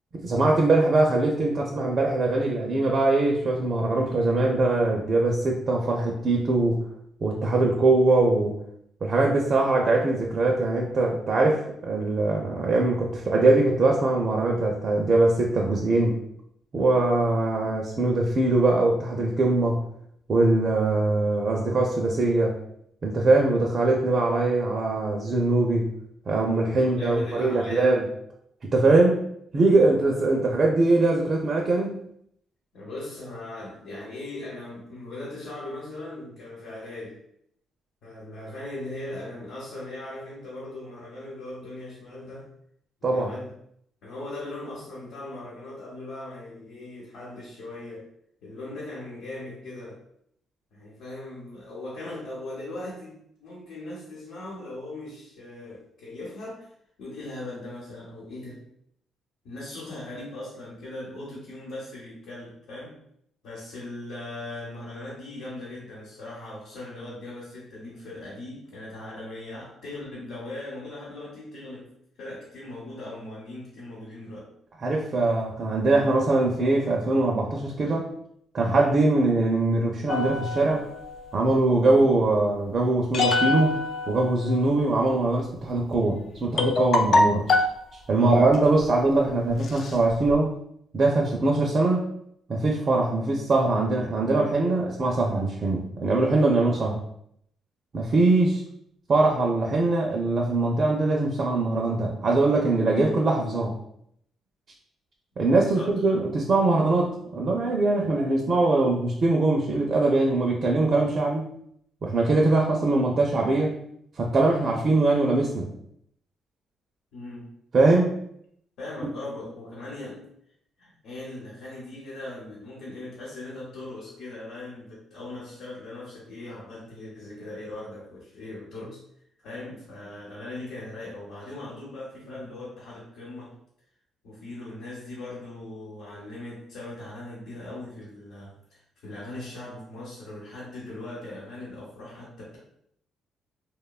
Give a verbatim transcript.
انت سمعت امبارح بقى، خليك انت تسمع امبارح الاغاني القديمه بقى، ايه شويه المهرجانات بتوع زمان بقى، ديابه الستة وفرحة تيتو واتحاد القوه و... والحاجات دي الصراحه رجعتني ذكريات. يعني انت انت عارف ال- ايام ما كنت في اعدادي كنت بسمع المهرجانات بتاعت بتاعت ديابه الستة الجزئين، واسمه ده فيلو بقى واتحاد القمه والاصدقاء السداسيه. انت فاهم، ودخلتني بقى على ايه، على الزنوبي، ام الحنه وطريق الاحلام. انت فاهم ليه انت انت الحاجات دي ايه ليها ذكريات معاك يعني؟ بص انا يعني ايه، انا لما بدات شعبي مثلا كان في اعدادي. الاغاني اللي هي الاغاني اصلا اللي هي عارف انت برضو مهرجان اللي هو الدنيا شمال ده، طبعا. جمال. كان هو ده اللون اصلا بتاع المهرجانات قبل بقى ما ايه يتحدش شويه. اللون ده كان جامد كده، يعني فاهم. هو كان هو دلوقتي ممكن ناس تسمعه لو هو مش آه، كيفها، يقول ايه الهبل ده مثلا او ايه ده. الناس صوتها غريب اصلا كده، الاوتو تيون بس بيتكلم، فاهم. بس ال- المهرجانات دي جامده جدا الصراحه، وخصوصا اللي هو الديابه الستة دي، الفرقه دي كانت عالميه، تغلب لو هي موجوده لحد دلوقتي تغلب فرق كتير موجوده او مغنيين كتير موجودين دلوقتي. عارف آه، كان عندنا احنا مثلا في ايه في ألفين وأربعتاشر كده، كان حد إيه من من الروشين عندنا في الشارع، عملوا جو آه، جو اسمه ده فيلو، وجابوا الزنوبي وعملوا مهرجان اسمه اتحاد القوة، اسمه اتحاد القوة والمعمورة. المهرجان ده بص عايز اقول لك احنا في ألفين وخمسة وعشرين اهو، داخل في اتناشر سنة، مفيش فرح مفيش سهرة عندنا. احنا عندنا الحنة اسمها سهرة مش حنة، نعملوا حنة ونعملوا سهرة. مفيش فرح ولا حنة إلا في المنطقة عندنا لازم تشتغل المهرجان ده. عايز أقول لك إن الأجيال كلها حافظاه. الناس اللي بالظبط. بتقول تسمعوا مهرجانات ده عادي، يعني احنا مش بنسمعوا بنشتموا جوه، مش قلة أدب يعني، هما بيتكلموا كلام شعبي، واحنا كده كده احنا أصلا من منطقة شعبية، فالكلام احنا عارفينه يعني ولامسنا. امم فاهم؟ فاهمك اه. وكمان يعني ايه الاغاني دي كده بت- ممكن ايه بتحس ان انت بترقص كده، فاهم. بت... اول ما تشتغل تلاقي نفسك ايه عمال تهز كده ايه لوحدك وش ايه بترقص، فاهم. فالاغاني دي كانت رايقه. وبعديهم على طول بقى في بقى اللي هو اتحاد القمه وفيلو، الناس دي برضو علمت، سابت علامه كبيره قوي في ال... في الاغاني الشعب في مصر. ولحد دلوقتي اغاني الافراح حتى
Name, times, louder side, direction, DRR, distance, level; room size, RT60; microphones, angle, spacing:
voice 1, 0.1-6.8 7.2-8.6 9.0-16.2 16.7-19.8 20.3-22.6 23.0-25.9 26.3-28.1 28.6-29.2 29.5-32.0 43.0-43.3 74.8-78.1 78.5-80.8 81.3-83.8 84.1-87.6 87.9-90.5 90.9-92.0 92.5-96.9 97.9-98.6 99.1-103.8 105.4-111.5 112.0-113.8 114.2-115.7 117.7-118.1, right 2 dB, 45° right, 0 dB, 0.4 m, -22 dB
voice 2, 26.8-28.0 29.8-30.0 32.7-37.2 38.0-42.5 43.0-43.5 44.0-48.1 48.4-50.0 50.7-53.1 53.4-56.7 57.0-58.6 59.4-63.0 63.4-71.9 72.2-74.5 88.1-88.5 96.7-96.9 105.6-106.1 117.1-117.5 118.8-120.3 120.8-129.0 129.4-133.6 134.2-142.6, left 2 dB, 80° left, -7 dB, 0.9 m, -39 dB
sound 1, 80.1-81.4 83.1-84.9 85.9-86.0 86.6-87.8 88.5-88.8 89.3-89.4 89.6-90.3, left 3 dB, 55° left, 0.3 m, -25 dB
2.9 x 2.2 x 2.3 m, 0.71 s
cardioid pair, 90°, 0 cm